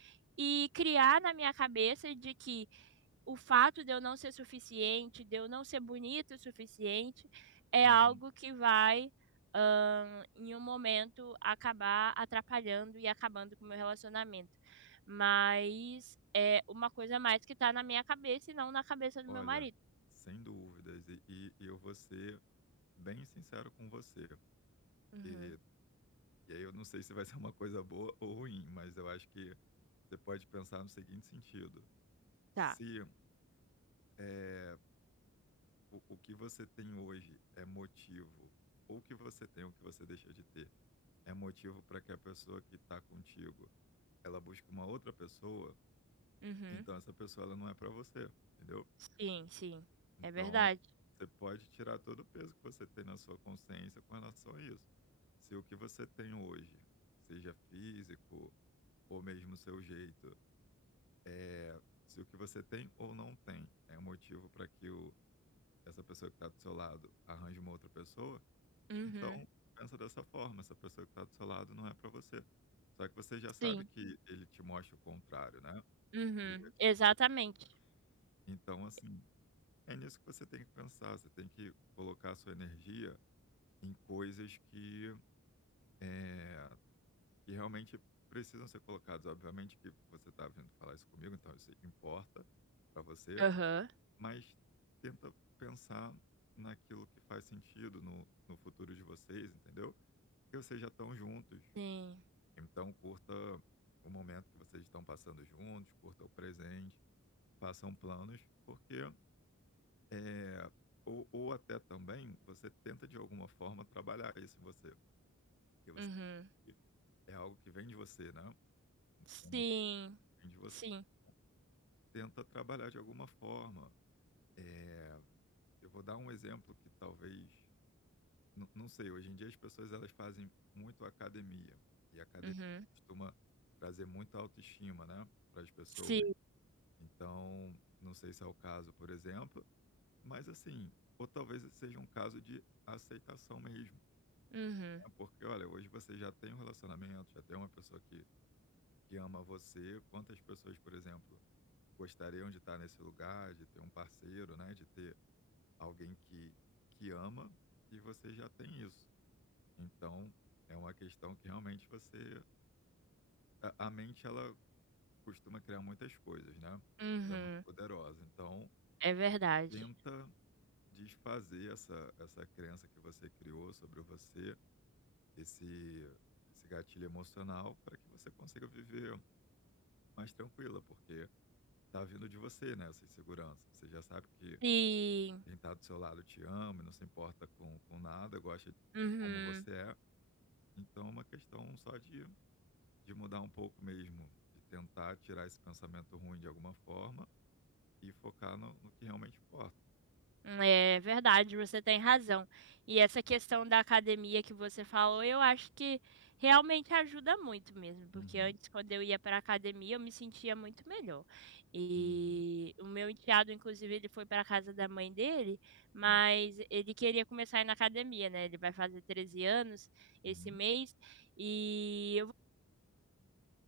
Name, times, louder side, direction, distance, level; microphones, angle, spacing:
voice 1, 0.4-2.7 3.3-7.4 7.7-9.1 9.5-14.5 14.8-16.0 16.3-19.7 25.1-25.5 32.6-32.7 46.4-46.8 49.2-49.8 50.2-50.8 68.9-69.3 73.6-73.8 76.1-77.5 93.4-93.9 101.8-102.2 116.0-116.5 119.3-120.2 120.8-121.0 132.4-132.8 136.1-136.3 144.5-145.0 167.0-167.6 169.0-169.7 184.6-185.4 189.0-189.6 200.4-206.0 206.4-215.6 215.9-219.8 220.2-222.3, right 7 dB, 55° right, 0.7 m, -34 dB
voice 2, 7.8-8.2 19.3-19.7 20.2-22.4 23.0-24.4 25.2-25.6 26.5-29.6 30.1-31.9 32.7-33.1 34.2-34.8 35.9-38.5 38.9-40.7 41.3-43.7 44.2-45.8 46.7-48.3 48.6-48.9 50.2-50.7 51.2-54.8 55.5-56.9 57.3-58.5 59.1-60.3 61.3-61.8 62.1-65.1 65.9-68.4 69.0-69.5 69.8-72.4 73.0-75.8 76.4-76.7 78.5-79.2 79.9-83.2 83.8-85.2 86.0-86.8 87.5-88.0 88.3-92.5 93.0-93.5 94.2-94.5 95.0-95.3 95.6-96.2 96.6-99.9 100.5-101.7 102.6-103.6 104.0-107.0 107.6-109.2 110.1-110.7 111.1-115.0 115.9-116.1 116.6-116.8 117.3-118.6 119.4-119.6 120.4-120.8 122.1-123.9 124.6-125.3 125.8-126.8 127.0-127.6 128.6-131.8 132.1-132.5 133.1-133.3 133.8-135.3 135.5-136.3 137.0-139.6 140.2-140.9 141.2-144.0 145.0-148.2 149.1-151.4 152.0-155.2 155.8-156.5 157.0-157.6 157.9-159.0 159.8-160.3 160.7-162.4 163.6-164.6 165.3-166.8 167.2-168.7 169.7-170.3 170.9-174.6 175.4-176.2 176.6-179.2 180.2-181.3 181.9-184.6 185.5-188.7 189.2-190.0 190.8-192.4 193.1-194.4 194.7-197.3 198.0-199.7 208.1-208.5 211.9-212.4 216.0-216.2 220.2-220.6, left 3 dB, 55° left, 1.8 m, -49 dB
head